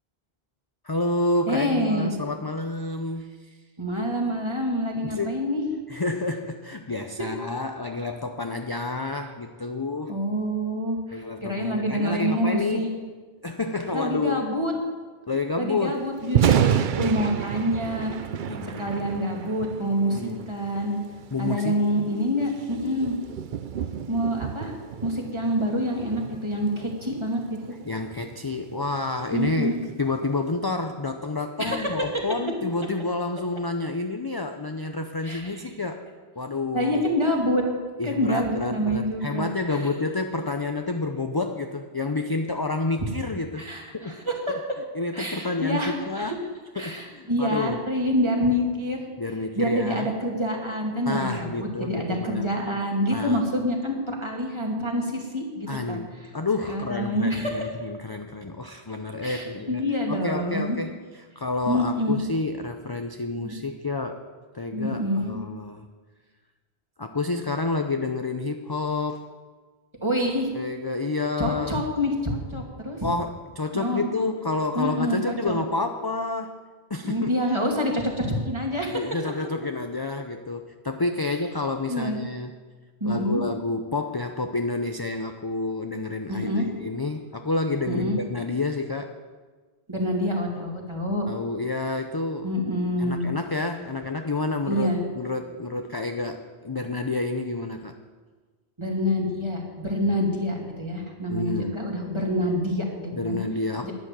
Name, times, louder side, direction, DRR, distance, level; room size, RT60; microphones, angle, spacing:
voice 1, 0.8-3.3 5.0-5.4 5.9-10.2 11.1-12.9 13.4-14.5 15.3-16.0 18.5-19.0 20.0-20.4 21.3-22.1 27.8-36.0 36.4-37.0 38.0-44.2 44.9-46.4 46.8-47.8 49.2-50.1 51.1-52.6 53.1-53.4 55.7-64.2 64.5-65.9 67.0-69.3 70.5-71.9 73.0-76.5 76.9-77.3 78.9-82.6 83.0-89.1 91.3-92.5 93.0-98.0 101.3-101.8 103.1-103.9, left 3 dB, 25° left, 5 dB, 0.6 m, -29 dB
voice 2, 1.5-2.2 3.8-5.6 10.1-12.9 13.9-14.7 15.6-18.2 18.8-21.0 21.4-23.2 24.1-24.7 25.0-27.4 29.3-29.8 31.6-31.9 35.2-35.5 36.7-37.6 38.0-39.8 43.6-44.6 45.1-46.4 46.7-49.1 49.6-56.0 56.7-57.7 59.2-60.8 61.7-62.1 63.4-63.5 64.7-65.4 70.0-70.5 71.4-73.0 73.7-74.1 74.7-75.6 77.0-79.0 81.9-82.2 83.0-83.4 86.3-86.7 87.9-88.2 89.9-91.3 92.4-93.3 94.6-95.0 98.8-103.4 103.8-103.9, equal, 25° right, 0 dB, 2.4 m, -27 dB
Thunder, 16.2-30.3, right 8 dB, 55° right, 0.7 m, -30 dB
11.5 x 11.0 x 7.5 m, 1.4 s
omnidirectional pair, 1.1 m